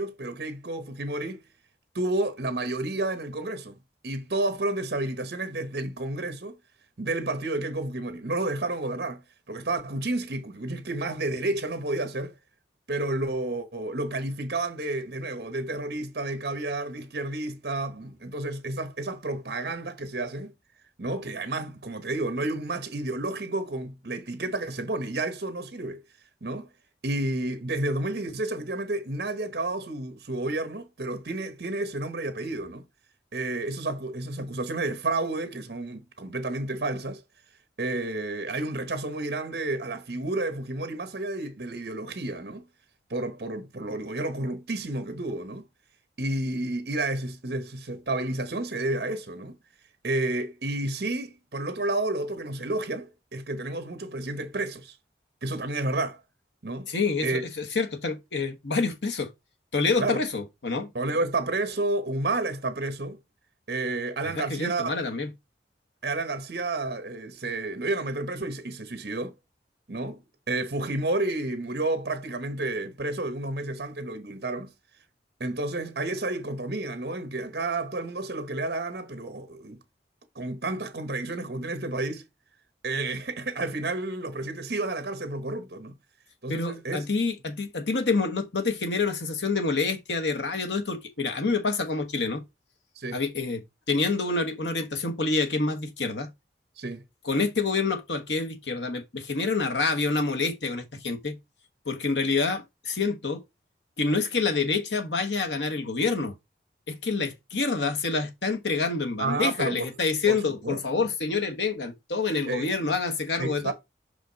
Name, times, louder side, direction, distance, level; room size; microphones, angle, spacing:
voice 1, 0.0-1.5 1.9-3.8 4.0-6.6 7.0-9.2 9.5-12.3 12.9-20.5 21.0-26.0 26.4-26.7 27.0-32.8 33.3-37.2 37.8-42.6 43.1-45.7 46.2-49.6 50.0-54.9 55.4-56.2 56.6-56.9 57.2-57.4 60.0-60.2 60.9-63.2 63.7-64.9 66.0-69.3 69.9-70.2 70.5-74.7 75.4-79.8 80.3-82.2 82.8-85.9 86.4-87.0 93.0-93.2 96.8-97.0 109.2-109.8 110.3-110.8 112.5-112.7 113.4-113.7, right 2 dB, 60° right, 1.0 m, -31 dB
voice 2, 56.9-59.3 59.7-60.9 64.3-65.3 86.5-92.4 93.1-96.3 97.2-101.4 101.9-103.4 104.0-106.3 106.9-113.7, left 4 dB, 85° left, 1.2 m, -27 dB
5.4 x 5.0 x 4.0 m
head